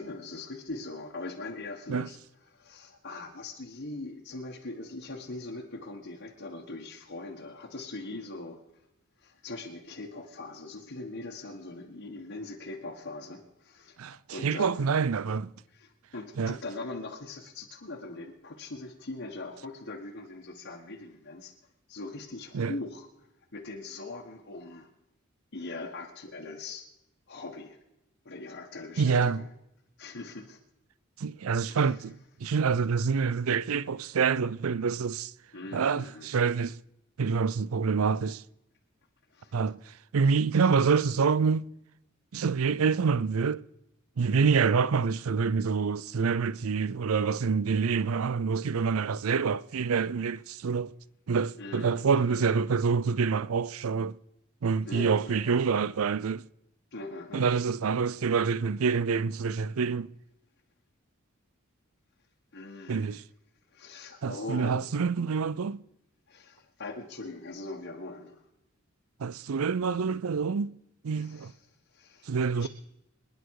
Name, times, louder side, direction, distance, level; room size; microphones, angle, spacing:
voice 1, 0.0-2.2 2.5-8.6 9.2-14.9 15.7-21.5 21.9-23.1 23.5-24.9 25.5-26.8 27.3-27.8 28.2-29.5 30.0-30.6 31.7-31.9 35.5-36.3 39.3-39.6 51.6-52.5 54.8-55.6 56.9-57.5 62.5-63.2 63.7-64.8 66.3-68.4 71.1-71.6 71.9-72.7, left 2 dB, 60° left, 1.5 m, -41 dB
voice 2, 14.0-15.5 16.4-16.6 22.5-22.7 29.0-29.4 31.2-35.3 35.7-36.8 37.2-38.4 39.5-41.7 42.3-43.6 44.2-50.9 51.3-54.2 54.6-56.4 57.3-60.1 62.9-63.2 64.2-65.8 69.2-70.7 71.0-71.5 72.3-72.7, right 5 dB, 80° right, 0.5 m, -27 dB
26.0 x 10.0 x 4.8 m
head